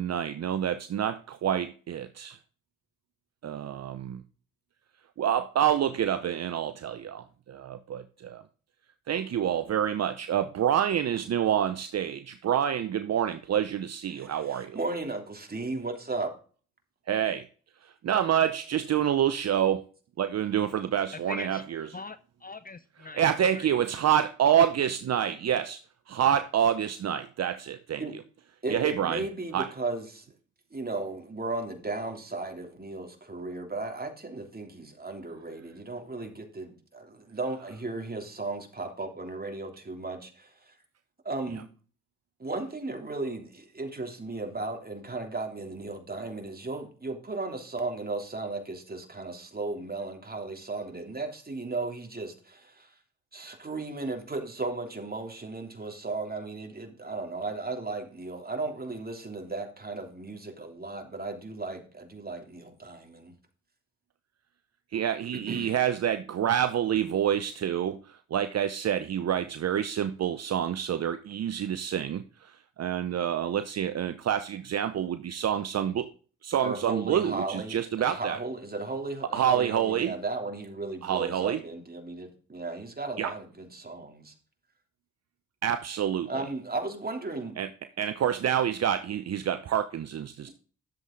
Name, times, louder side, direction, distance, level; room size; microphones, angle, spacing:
voice 1, 0.0-2.4 3.4-4.2 5.2-8.4 9.1-14.8 17.1-17.5 17.8-19.8 20.2-21.9 23.0-25.8 26.1-28.0 28.7-29.2 29.5-29.7 64.9-76.1 76.4-78.4 79.3-80.1 81.0-81.6 83.2-83.3 85.6-86.3 87.6-87.7 88.0-90.5, right 9 dB, 50° right, 0.7 m, -27 dB
voice 2, 14.1-16.3 28.0-28.1 28.6-30.3 30.7-40.7 41.2-41.6 42.4-52.9 53.3-63.3 65.5-65.7 76.6-84.3 86.3-87.5, right 3 dB, 25° right, 3.1 m, -35 dB
voice 3, 21.1-21.6 21.9-23.2 23.5-23.7, left 3 dB, 25° left, 0.7 m, -41 dB
11.5 x 7.2 x 3.9 m
hypercardioid pair, 45°, 33 cm